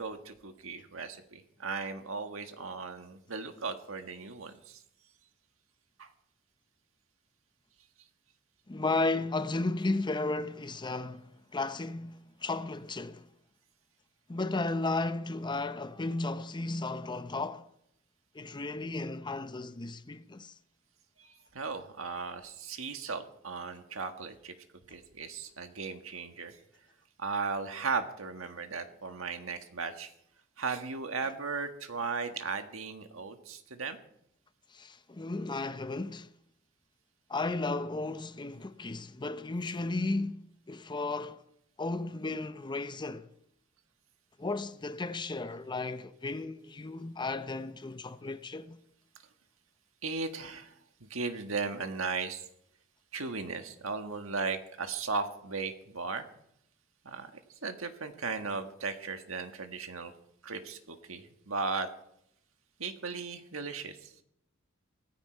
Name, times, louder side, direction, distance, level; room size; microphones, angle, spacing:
voice 1, 0.0-4.8 6.0-6.1 21.2-24.5 24.9-26.6 27.2-30.1 30.6-34.0 50.0-52.4 53.1-56.3 57.0-57.3 57.6-60.1 60.4-61.9 62.8-64.1, right 4 dB, 75° right, 1.6 m, -36 dB
voice 2, 8.7-13.3 14.3-17.7 18.3-20.5 34.7-36.3 37.3-41.4 41.8-43.3 44.4-48.8, left 2 dB, 20° left, 0.6 m, -34 dB
18.0 x 14.5 x 4.6 m
head